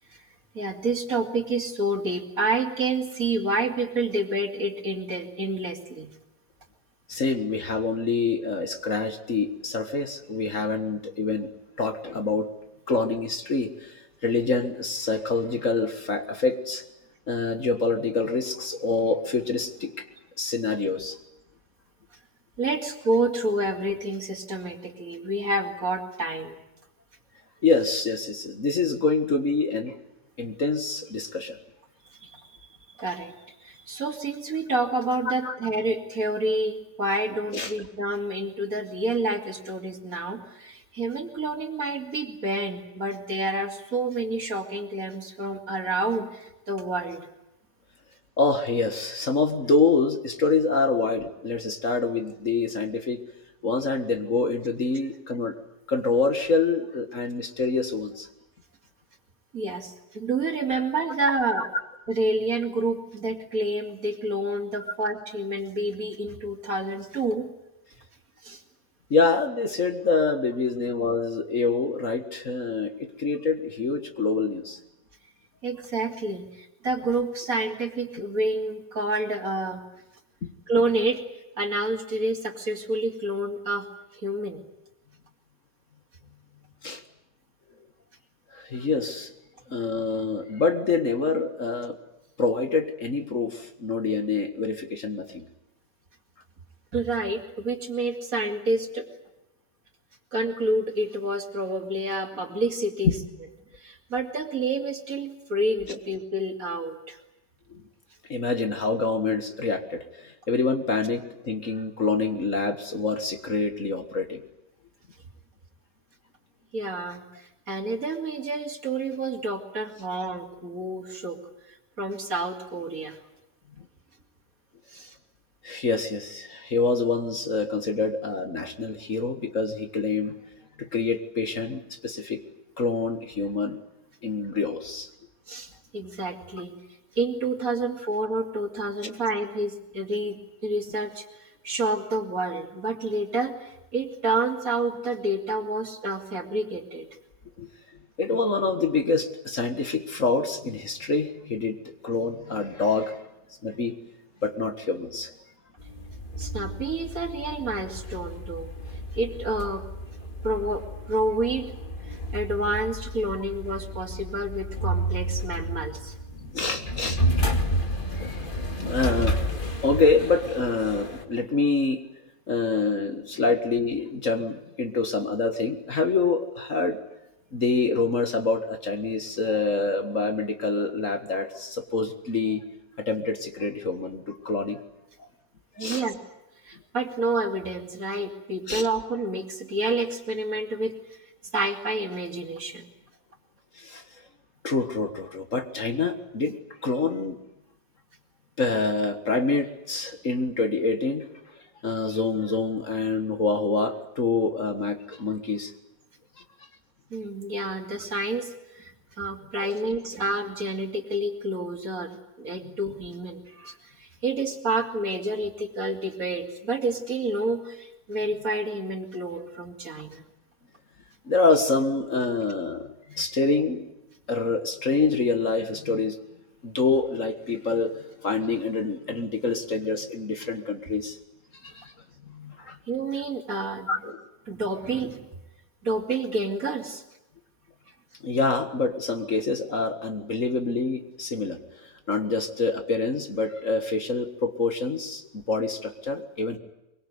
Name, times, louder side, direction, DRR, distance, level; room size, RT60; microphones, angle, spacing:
voice 1, 0.5-6.1 22.6-26.6 32.2-32.5 32.9-47.3 59.5-61.7 62.1-67.5 68.4-68.6 75.6-79.8 80.7-81.2 81.6-83.9 84.1-84.6 96.9-99.0 100.3-103.1 103.7-107.2 116.7-121.4 121.7-123.2 124.9-125.1 135.5-136.8 137.1-147.1 156.4-158.7 159.1-159.8 160.4-161.7 162.0-166.1 185.8-186.2 186.6-191.2 191.5-192.9 207.1-220.2 232.9-233.9 234.5-235.2 235.8-237.0, right 2 dB, 50° right, 5 dB, 3.2 m, -29 dB
voice 2, 7.1-11.5 11.8-12.5 12.9-16.8 17.3-20.1 20.4-21.2 27.6-29.9 30.4-31.6 35.4-35.5 37.5-37.7 48.4-53.2 53.6-55.6 55.9-58.3 61.6-61.7 69.1-74.8 80.4-80.5 86.8-87.0 88.5-89.3 89.7-92.0 92.4-95.5 105.9-106.0 107.7-107.8 108.3-114.4 125.6-130.4 130.8-132.4 132.8-133.8 134.2-135.1 137.8-137.9 147.6-147.7 148.2-151.8 152.0-153.2 153.6-154.0 154.4-155.3 166.5-167.5 168.2-168.4 168.8-169.4 169.8-172.0 172.5-177.0 177.5-182.6 183.1-184.8 185.8-186.0 188.7-188.8 193.8-194.0 194.6-196.6 196.8-197.4 198.6-201.2 201.8-205.7 209.6-209.7 221.3-223.8 224.3-226.2 226.6-231.2 231.6-231.8 232.3-232.8 233.9-234.2 238.2-246.6, left 4 dB, 45° left, 8 dB, 2.0 m, -26 dB
sound 1, 155.8-171.2, equal, 30° left, 2.3 m, -31 dB
24.0 x 23.5 x 9.6 m, 0.93 s
omnidirectional pair, 1.9 m